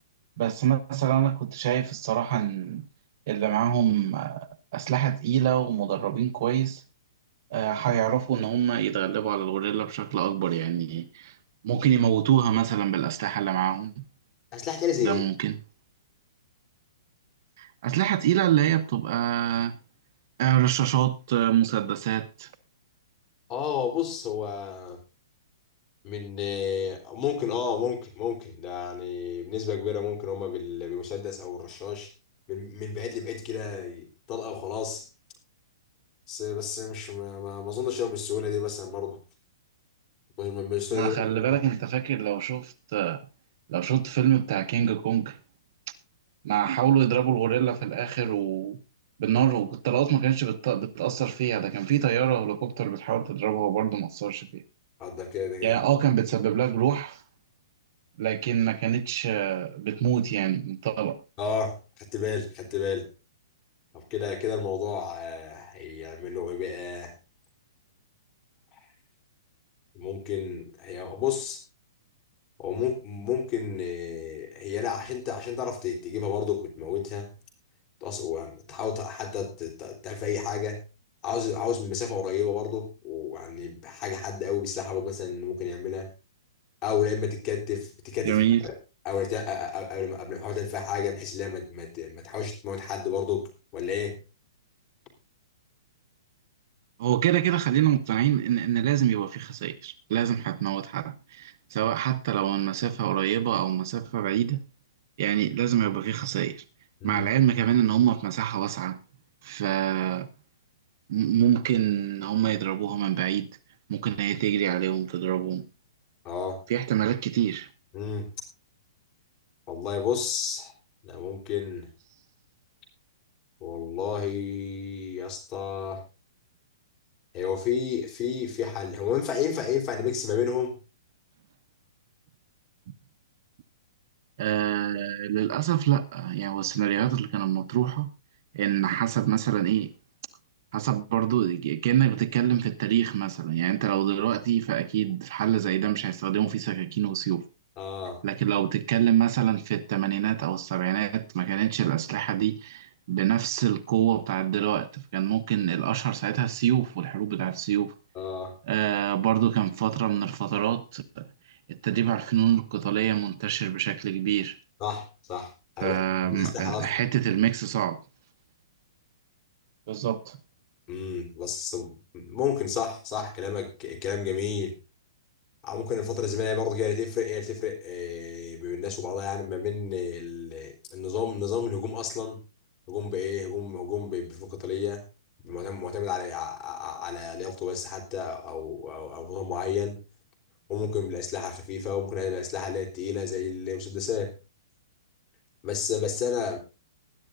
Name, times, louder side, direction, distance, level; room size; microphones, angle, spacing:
voice 1, 0.4-2.8 3.3-6.8 7.5-11.4 11.6-13.9 15.0-15.6 17.6-19.8 20.4-22.5 40.9-43.2 43.7-45.4 46.4-48.8 49.2-54.6 55.6-57.2 58.2-61.2 88.2-88.7 97.0-104.6 105.2-106.6 107.0-109.0 109.4-110.3 111.1-113.5 113.9-115.6 116.7-117.7 134.4-138.1 138.5-139.9 140.7-147.4 148.2-157.9 158.7-161.3 161.7-164.6 165.8-168.0 169.9-170.4, right 11 dB, 45° right, 0.9 m, -25 dB
voice 2, 14.5-15.2 23.5-25.0 26.0-32.1 32.5-35.1 36.3-39.2 40.4-41.6 55.0-55.7 61.4-63.1 63.9-67.1 70.0-71.6 72.6-77.3 78.0-80.8 81.2-86.1 86.8-88.7 89.1-94.2 107.0-107.3 116.2-116.6 117.9-118.3 119.7-120.7 121.0-121.9 123.6-126.0 127.3-130.8 147.8-148.2 158.1-158.6 164.8-166.9 170.9-174.8 175.6-182.4 182.9-185.0 185.4-190.0 190.7-194.3 195.6-196.6, left 8 dB, 25° left, 3.6 m, -31 dB
20.5 x 11.0 x 2.6 m
hypercardioid pair, 165°, 2 cm